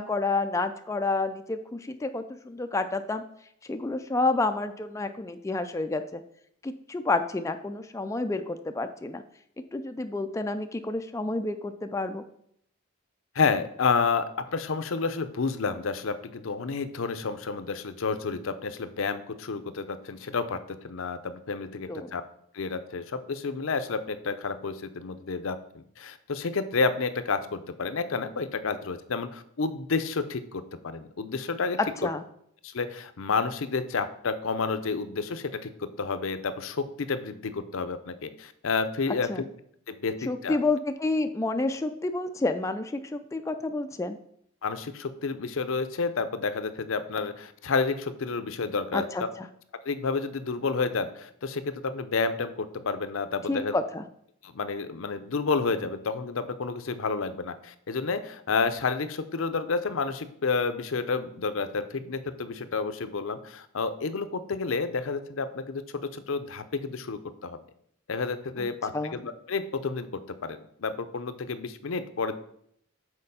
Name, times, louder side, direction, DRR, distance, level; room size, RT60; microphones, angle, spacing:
voice 1, 0.0-3.2 3.7-6.2 6.6-9.2 9.7-12.2 21.9-22.1 32.0-32.2 39.3-39.4 40.3-44.2 48.9-49.5 53.5-54.0 68.6-68.7 68.9-69.2, left 2 dB, 15° left, 7 dB, 0.3 m, -29 dB
voice 2, 13.4-22.2 22.5-32.1 32.6-39.5 39.9-40.6 44.6-49.1 49.9-53.8 54.4-67.6 68.1-72.3, left 4 dB, 65° left, 12 dB, 0.6 m, -30 dB
6.5 x 4.4 x 5.5 m, 0.70 s
head